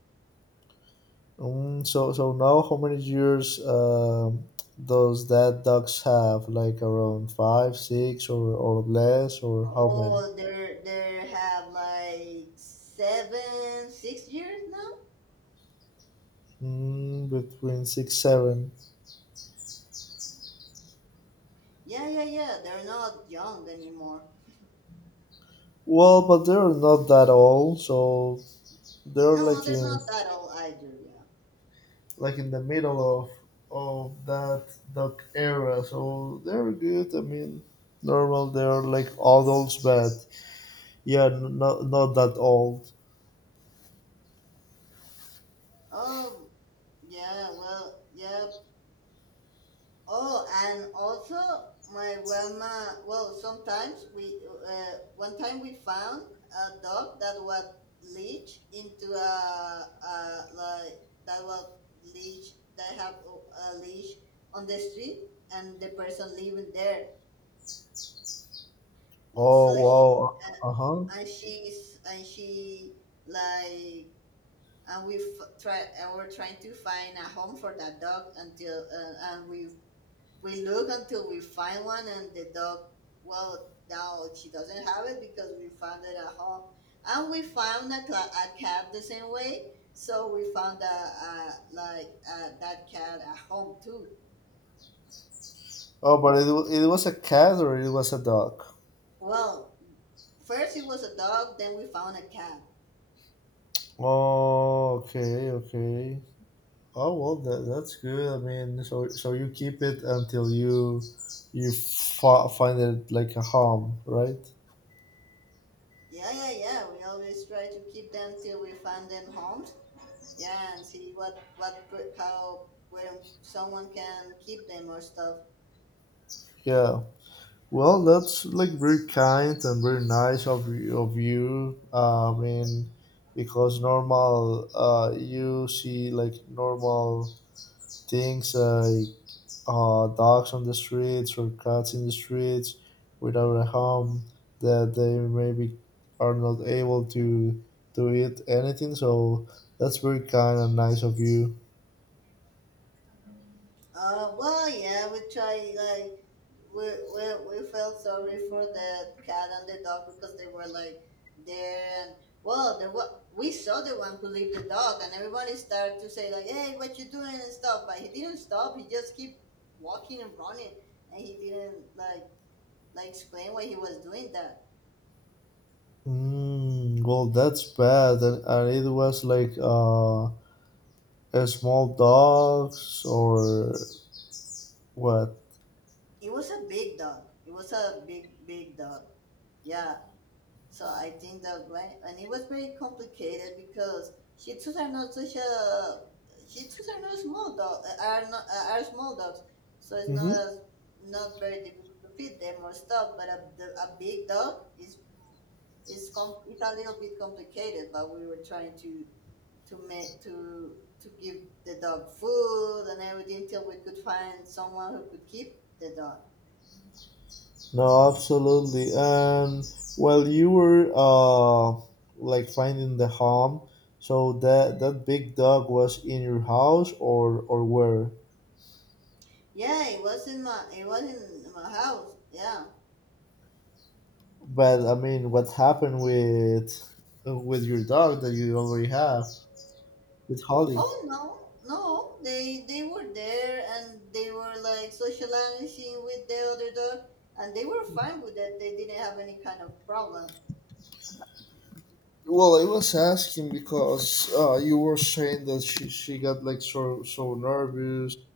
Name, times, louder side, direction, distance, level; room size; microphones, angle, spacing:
voice 1, 1.4-4.4 4.8-10.1 16.6-18.7 19.4-20.5 25.9-28.4 28.9-30.0 32.2-33.3 33.7-34.6 34.9-37.6 38.0-42.8 67.7-68.6 69.4-70.3 70.6-71.1 95.6-98.7 103.7-106.2 107.0-114.4 120.4-120.5 126.3-127.0 127.3-127.4 127.7-132.9 133.4-137.3 137.6-142.7 143.2-144.2 144.6-145.7 146.2-147.6 148.0-149.4 149.8-151.5 176.1-180.3 181.3-184.7 185.0-185.3 200.1-200.4 210.0-210.1 217.6-221.8 222.2-223.6 224.1-228.1 234.4-236.8 237.3-239.4 240.3-240.8 251.0-251.2 252.3-258.1, left 2 dB, 20° left, 0.7 m, -23 dB
voice 2, 9.6-15.0 21.9-24.2 29.3-31.3 45.9-46.5 47.0-48.5 50.1-57.7 58.0-61.0 61.3-61.7 62.0-62.5 62.8-64.1 64.5-65.2 65.5-67.1 69.7-70.1 70.4-70.6 71.1-72.9 73.3-74.0 74.9-79.7 80.4-82.8 83.2-86.6 87.0-89.7 90.0-94.1 99.2-99.9 100.5-102.6 116.1-122.6 122.9-123.2 123.4-125.4 131.8-131.9 133.3-133.4 146.9-147.0 153.1-156.1 156.6-160.9 161.4-162.1 162.4-169.3 169.8-170.7 171.1-172.2 172.9-174.5 186.2-187.2 187.5-189.0 189.6-190.0 190.7-194.1 194.4-196.0 196.3-199.4 199.9-200.6 201.0-201.7 202.2-204.9 205.9-209.0 209.7-210.8 211.0-215.5 215.8-216.2 229.5-232.7 238.6-247.0 247.4-250.5, right 2 dB, 65° right, 2.8 m, -33 dB
14.0 x 11.0 x 5.9 m
head